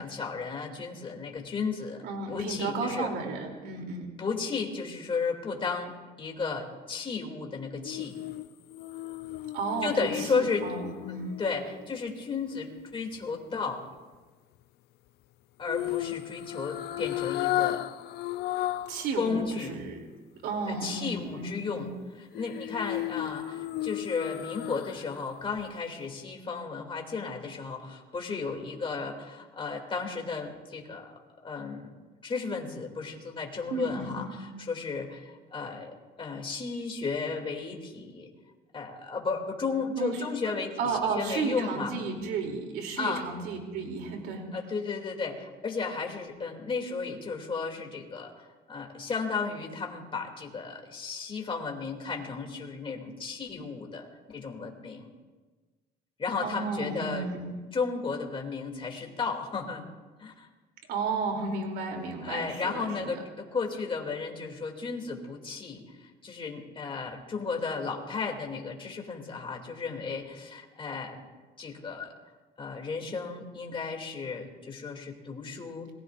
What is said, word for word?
小人啊，君子那个君子，嗯，不器高尚的人，嗯嗯，不器就是说是不当一个器物的那个器，哦，就等于说是，嗯、对，就是君子追求道，而不是追求变成一个器工具，哦，器物之用。那你看啊。呃就是民国的时候，刚一开始西方文化进来的时候，不是有一个呃当时的这个嗯知识分子不是都在争论哈，说是呃呃西学为体，呃呃不不中中中学为体，西学为用嘛，师以制夷，师以长技以制夷，对，呃对对对对，而且还是嗯、呃、那时候也就是说是这个。呃，相当于他们把这个西方文明看成就是那种器物的那种文明，然后他们觉得中国的文明才是道。哦，明白明白。哎，然后那个过去的文人就是说君子不器，就是呃中国的老派的那个知识分子哈，就认为，呃这个呃人生应该是就说是读书。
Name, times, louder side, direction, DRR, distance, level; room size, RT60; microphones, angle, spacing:
voice 1, 0.0-2.0 2.3-3.1 4.2-8.1 9.8-10.7 11.4-13.8 15.6-17.8 19.2-19.8 20.7-32.0 32.2-38.3 38.7-41.9 43.0-43.3 44.5-55.1 56.2-57.3 57.7-59.9 60.2-60.5 62.2-71.3 71.6-72.1 72.6-75.9, left 4 dB, 30° left, 1 dB, 2.6 m, -34 dB
voice 2, 2.0-4.1 9.5-10.1 10.3-11.4 18.9-19.4 19.7-20.0 20.4-21.9 33.7-34.3 40.0-40.2 40.8-44.4 56.4-57.6 60.9-63.2, right 4 dB, 80° right, 2 dB, 2.9 m, -33 dB
sound 1, 7.9-12.1 15.7-19.0 19.4-19.5 22.3-25.2 25.6-25.7, left 15 dB, 70° left, 0.5 m, -34 dB
27.0 x 19.5 x 2.5 m, 1.3 s
cardioid pair, 110°, 17 cm